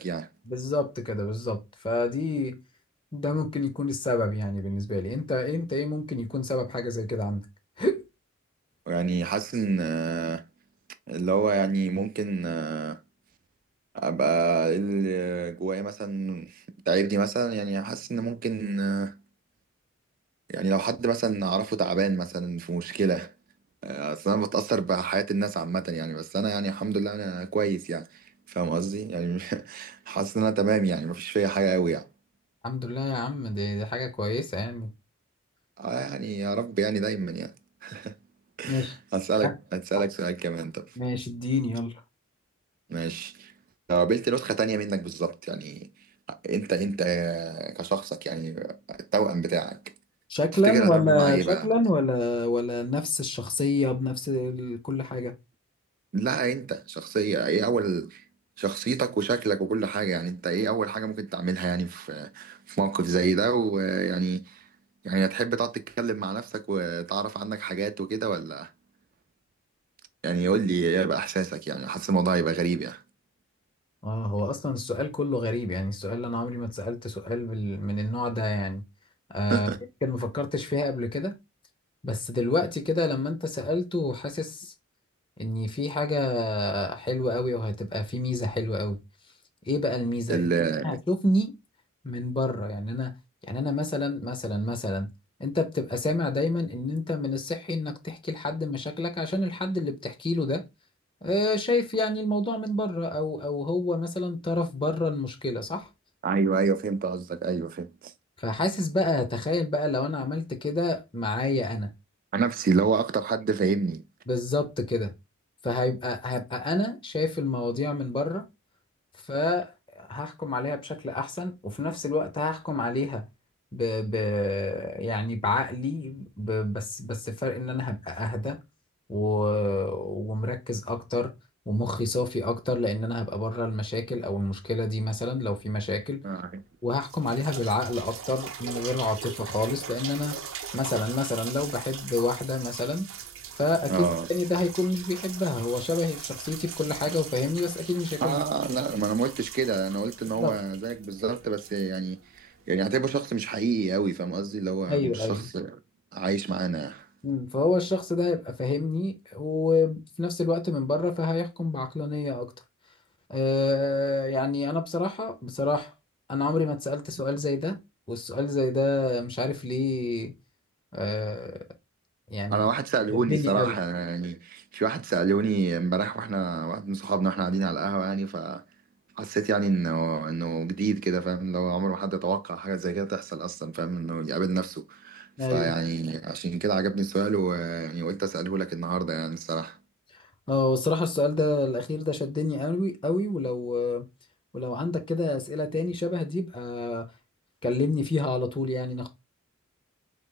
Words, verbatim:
يعني. بالظبط كده، بالظبط. فدي ده ممكن يكون السبب يعني بالنسبة لي. انت انت ايه ممكن يكون سبب حاجة زي كده عندك؟ يعني حاسس ان آه، اللي هو يعني ممكن آه، ابقى اللي جوايا مثلا تعبني مثلا. يعني حاسس ان ممكن آه، يعني لو حد مثلا اعرفه تعبان مثلا في مشكلة، آه، اصل انا بتأثر بحياة الناس عامة يعني. بس انا يعني الحمد لله انا كويس يعني. فاهم قصدي يعني. حاسس ان انا تمام يعني، مفيش فيا حاجة قوي يعني. الحمد لله يا عم، دي, دي حاجة كويسة يعني. اه يعني يا رب يعني دايما يعني. ماشي. هسألك ها؟ هسألك سؤال كمان طب. ماشي، اديني يلا. ماشي. لو قابلت نسخة تانية منك بالظبط يعني، انت انت كشخصك يعني، التوأم بتاعك، شكلا تفتكر هتعمل معاه ولا ايه بقى؟ شكلا ولا ولا نفس الشخصية بنفس ال- كل حاجة؟ لا انت شخصية ايه اول، شخصيتك وشكلك وكل حاجة يعني. انت ايه اول حاجة ممكن تعملها يعني في في موقف زي ده؟ ويعني يعني هتحب تقعد تتكلم مع نفسك وتعرف عنك حاجات وكده، ولا يعني قول لي ايه يبقى احساسك؟ يعني حاسس الموضوع هيبقى غريب يعني. اه، هو اصلا السؤال كله غريب يعني. السؤال اللي انا عمري ما اتسألت سؤال بال- من النوع ده يعني. آه يمكن ما فكرتش فيها قبل كده. بس دلوقتي كده لما انت سألته، حاسس ان في حاجة حلوة قوي، وهتبقى في ميزة حلوة قوي. ايه بقى الميزة؟ ال إنها هتشوفني من بره يعني. انا يعني انا مثلا مثلا مثلا انت بتبقى سامع دايما ان انت من الصحي انك تحكي لحد مشاكلك، عشان الحد اللي بتحكي له ده آه، شايف يعني الموضوع من بره، او او هو مثلا طرف بره المشكلة، صح؟ ايوه ايوه فهمت قصدك، ايوه فهمت. فحاسس بقى، تخيل بقى لو انا عملت كده معايا انا. عن نفسي اللي هو اكتر حد فاهمني. بالظبط كده. فهيبقى هبقى انا شايف المواضيع من بره، فهحكم عليها بشكل احسن، وفي نفس الوقت هحكم عليها ب... ب... يعني بعقلي، ب... بس بس الفرق ان انا هبقى اهدى و... ومركز اكتر، ومخي صافي اكتر، لان انا هبقى بره المشاكل او المشكلة دي مثلا لو في مشاكل. آه. وهحكم عليها بالعقل اكتر من غير عاطفة خالص، لان انا مثلا مثلا لو بحب واحدة مثلا، فاكيد اه التاني ده هيكون مش بيحبها. هو شبهي في شخصيتي في كل حاجة وفاهمني، بس اكيد مش هيكون اه لا، ما انا ما قلتش كده، انا قلت ان بالظبط. هو زيك بالظبط بس يعني. يعني هتبقى شخص مش حقيقي قوي، فاهم قصدي؟ اللي هو مش ايوه، ايوه. شخص عايش معانا. مم. فهو الشخص ده هيبقى فاهمني، وفي نفس الوقت من بره فهيحكم بعقلانية اكتر. آه يعني انا بصراحة بصراحة انا عمري ما اتسألت سؤال زي ده، والسؤال زي ده مش عارف ليه. آه انا يعني واحد سألهوني شدني قوي. الصراحة يعني. في واحد سألوني امبارح واحنا واحد من صحابنا واحنا قاعدين على القهوة يعني. فحسيت يعني انه انه جديد كده، فاهم؟ لو عمره ما حد يتوقع حاجة زي كده تحصل اصلا، فاهم؟ انه يقابل نفسه. ايوه. فيعني عشان كده عجبني السؤال، ويعني قلت اسأله لك النهاردة يعني الصراحة. اه، والصراحة السؤال ده الأخير ده شدني قوي قوي. ولو ولو عندك كده أسئلة تاني شبه دي بقى كلمني فيها على طول يعني، ناخد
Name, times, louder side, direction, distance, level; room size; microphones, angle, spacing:
voice 1, 0.5-2.6 3.1-7.5 7.8-8.0 32.6-34.9 38.7-39.0 39.4-39.5 41.0-41.9 50.3-55.3 74.0-78.8 79.3-79.7 80.0-81.3 82.0-84.7 85.4-89.0 89.7-90.4 90.8-91.6 92.0-93.1 93.5-95.1 95.4-100.6 101.2-105.9 108.4-111.9 114.3-115.1 115.6-118.5 119.3-123.2 123.7-128.6 129.1-131.3 131.7-136.2 136.8-140.4 140.7-143.1 143.6-148.4 150.3-150.5 154.9-155.5 157.2-162.5 163.3-165.9 166.3-167.8 168.1-170.3 170.9-171.6 172.3-172.7 173.1-173.8 185.4-185.7 190.5-194.0 194.5-197.1 197.6-199.1, left 2 dB, 25° left, 0.6 m, -28 dB
voice 2, 8.9-10.4 11.1-13.0 13.9-16.5 16.9-19.1 20.5-23.3 23.8-28.1 28.5-32.1 35.8-37.5 37.8-38.1 38.6-40.9 42.9-43.5 43.9-45.9 46.3-49.8 50.6-51.7 56.1-58.2 58.6-64.6 65.0-68.7 70.2-73.0 79.5-79.8 90.3-91.0 106.2-108.1 112.3-114.0 136.2-136.6 143.9-144.3 148.2-155.7 156.1-157.1 172.5-178.6 179.2-189.8, right 5 dB, 40° right, 0.3 m, -27 dB
sound 1, 136.4-136.5 136.9-152.7 153.3-153.4, right 8 dB, 70° right, 0.6 m, -40 dB
4.0 x 3.0 x 3.7 m
head